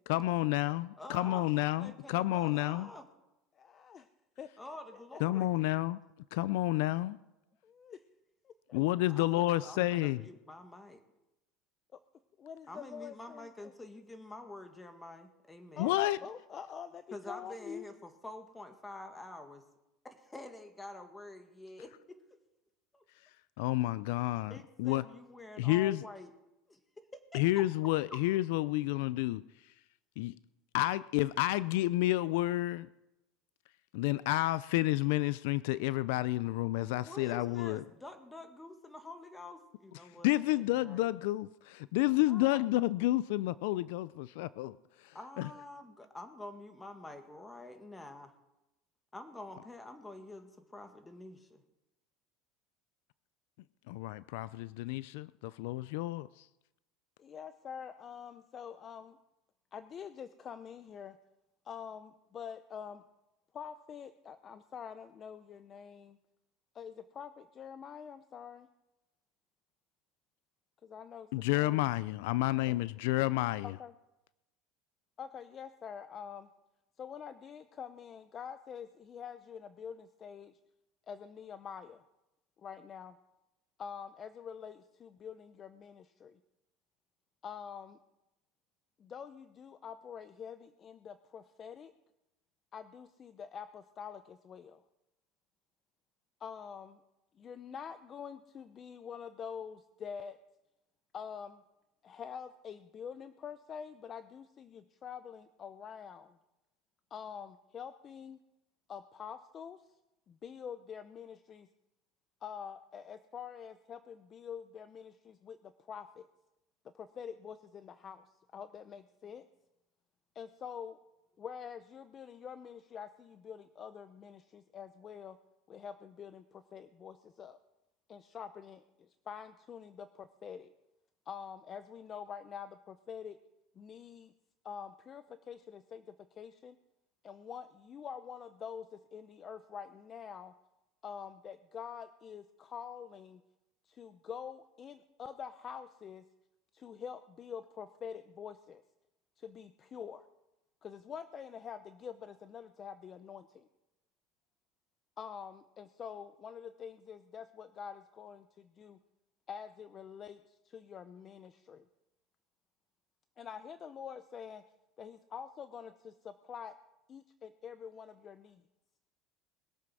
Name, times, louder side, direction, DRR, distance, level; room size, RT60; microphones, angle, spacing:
voice 1, 0.1-2.9 5.2-6.0 6.3-7.2 8.7-10.2 15.8-16.2 23.6-25.0 25.6-26.0 27.3-29.4 30.2-30.3 30.7-32.9 33.9-37.8 40.2-45.5 53.9-56.5 71.3-73.7, left 17 dB, 80° left, 18 dB, 0.4 m, -30 dB
voice 2, 1.0-3.1 4.6-5.5 9.1-11.0 12.7-16.0 17.1-19.6 20.0-22.2 22.9-23.0 24.5-26.3 26.7-27.1 27.3-27.4 37.1-41.1 42.3-42.6 45.1-48.3 49.1-51.6, left 2 dB, 15° left, 7 dB, 1.9 m, -48 dB
voice 3, 3.5-4.1 4.4-4.5 7.6-8.0 8.4-8.8 11.9-12.0 12.4-13.5 15.8-15.9 16.2-17.9 57.2-59.2 59.7-61.2 61.6-63.0 63.5-66.2 66.7-68.7 70.8-71.3 71.5-71.9 72.7-72.8 73.6-73.9 75.2-76.5 77.0-80.5 81.1-82.0 82.6-83.2 83.8-86.4 87.4-88.0 89.0-91.9 92.7-94.8 96.4-97.0 97.3-100.4 101.1-101.6 102.0-106.4 107.1-108.4 108.9-109.8 110.3-111.7 112.4-116.3 116.9-119.4 120.3-121.0 121.4-125.4 125.7-127.6 128.1-130.7 131.3-133.4 133.8-134.3 134.6-136.8 137.2-140.5 141.0-143.4 143.9-146.2 146.7-148.8 149.4-150.3 150.8-153.7 155.2-159.0 159.5-161.8 163.4-164.6 165.0-166.7 167.1-168.6, left 7 dB, 35° left, 12 dB, 0.7 m, -46 dB
21.0 x 7.5 x 6.2 m, 0.94 s
supercardioid pair, 120°, 0 cm